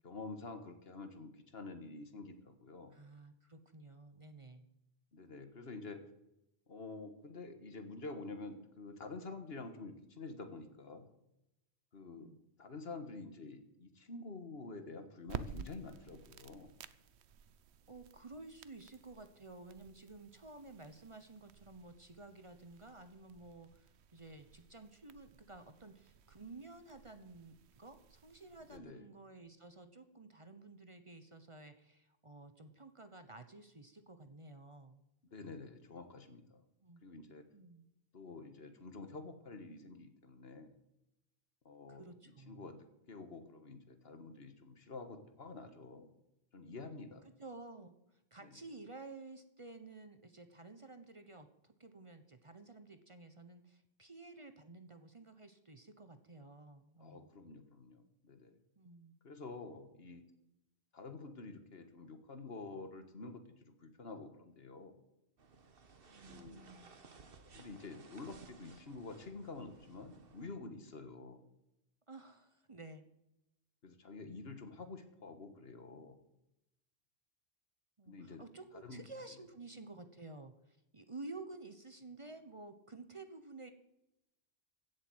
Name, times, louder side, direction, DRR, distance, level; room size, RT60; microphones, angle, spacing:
voice 1, 0.0-2.9 5.1-6.0 6.7-11.1 11.9-12.3 12.6-16.8 28.7-29.1 35.2-36.6 37.0-37.5 38.1-40.7 41.7-42.0 42.5-46.1 46.5-47.2 48.4-48.5 57.0-58.6 59.2-60.2 60.9-65.0 66.3-66.7 67.5-71.4 73.8-76.2 78.1-78.4 78.7-79.0, left 3 dB, 70° left, 8 dB, 1.8 m, -48 dB
voice 2, 2.9-4.6 12.1-12.4 17.9-35.0 36.8-37.0 37.5-37.9 41.9-42.7 47.4-48.0 48.3-57.3 58.8-59.1 66.1-66.9 72.1-73.0 78.0-83.7, right 3 dB, 30° right, 9 dB, 1.0 m, -52 dB
sound 1, 15.2-28.8, right 7 dB, 85° right, 1.0 m, -53 dB
sound 2, 65.4-70.5, right 4 dB, 60° right, 1.4 m, -59 dB
16.0 x 7.5 x 8.0 m, 0.88 s
omnidirectional pair, 1.1 m